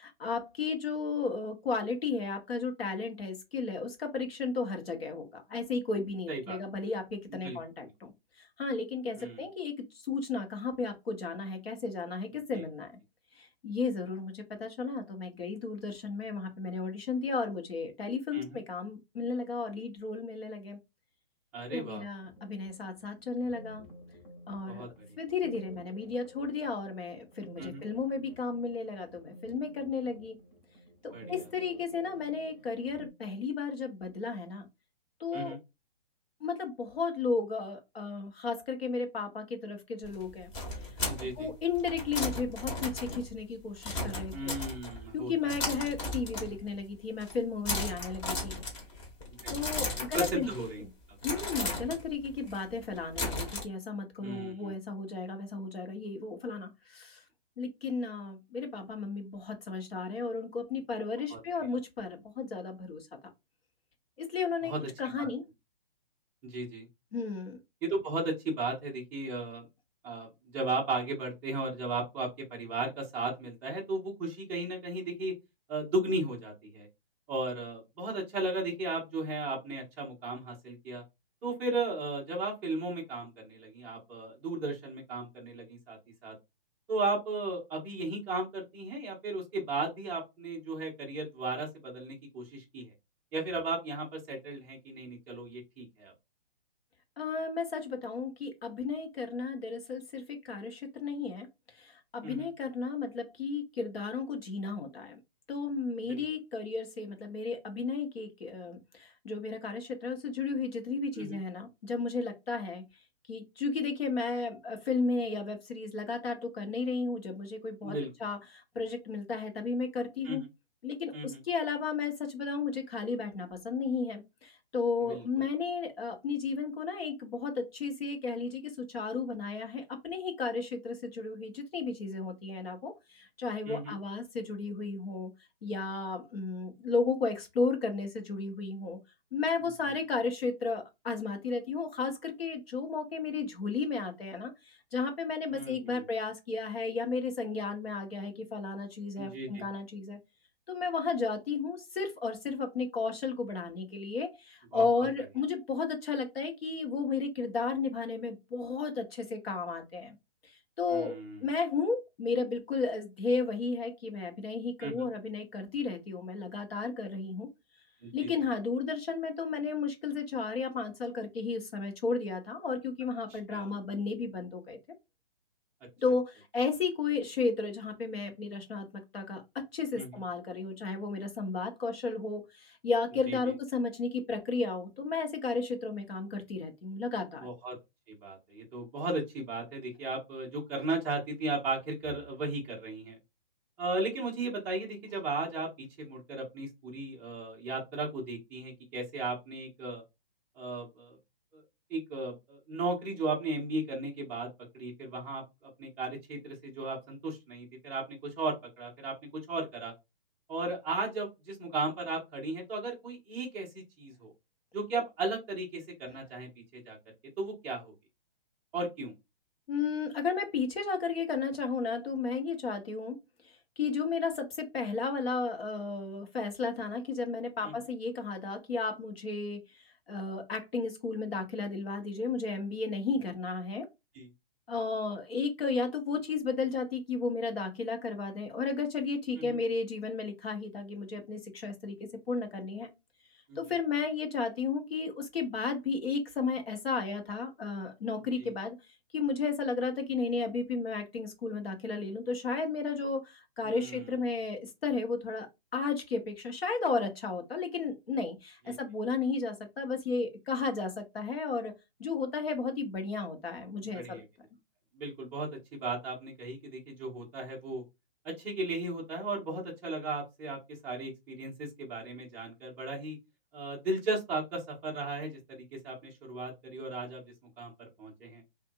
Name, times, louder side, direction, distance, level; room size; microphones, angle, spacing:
voice 1, 0.0-8.1 8.4-12.9 13.3-20.8 21.7-23.9 24.5-30.4 31.0-34.7 35.2-35.6 36.4-40.9 41.2-44.6 45.1-48.6 49.5-50.5 51.2-57.2 57.6-63.1 64.2-65.4 67.1-67.6 97.2-101.5 101.7-105.2 105.5-112.8 113.3-120.4 120.8-135.3 135.6-139.0 139.3-150.2 150.7-160.2 160.4-167.5 168.1-174.8 176.0-178.9 179.1-187.5 219.7-223.2 223.4-233.9 234.7-242.0 242.3-242.9 243.5-248.8 249.1-261.7 262.0-264.2, left 4 dB, 75° left, 1.1 m, -34 dB
voice 2, 6.3-6.6 7.3-7.9 9.2-9.5 12.5-12.6 18.3-18.6 21.5-22.0 24.7-24.9 27.6-27.8 31.1-31.3 35.3-35.6 41.1-41.5 44.3-45.5 49.4-50.8 54.2-54.7 61.3-61.4 64.6-64.8 65.2-65.3 66.4-66.9 67.8-69.6 70.0-75.3 75.7-76.9 77.3-81.0 81.4-86.4 86.9-92.9 93.3-96.1 102.2-102.5 106.1-106.2 111.2-111.4 117.8-118.1 120.2-120.5 121.1-121.4 125.0-125.2 133.7-133.9 145.5-146.0 149.2-149.7 154.7-155.1 160.9-161.4 164.8-165.1 168.0-168.3 173.5-173.7 179.9-180.2 183.3-183.4 187.4-187.8 188.1-193.2 193.8-200.0 200.6-201.2 201.5-201.6 201.9-204.5 204.7-209.9 210.5-214.3 214.7-217.0 217.4-217.9 218.7-219.1 227.6-227.7 234.2-234.3 239.4-239.6 243.5-243.6 248.4-248.5 253.6-254.0 258.7-258.8 263.9-264.2 264.9-267.8 268.2-270.6 270.8-273.2 273.5-277.2 277.6-278.4, right 2 dB, 5° right, 0.3 m, -36 dB
Exploration of deep sounds, 22.2-33.1, equal, 50° left, 1.4 m, -52 dB
sound 1, 40.0-45.1 45.5-46.8 47.1-47.4 47.6-50.9 51.2-53.6, left 2 dB, 30° left, 1.1 m, -36 dB
2.6 x 2.5 x 2.5 m
figure-of-eight pair, 135°, 30 cm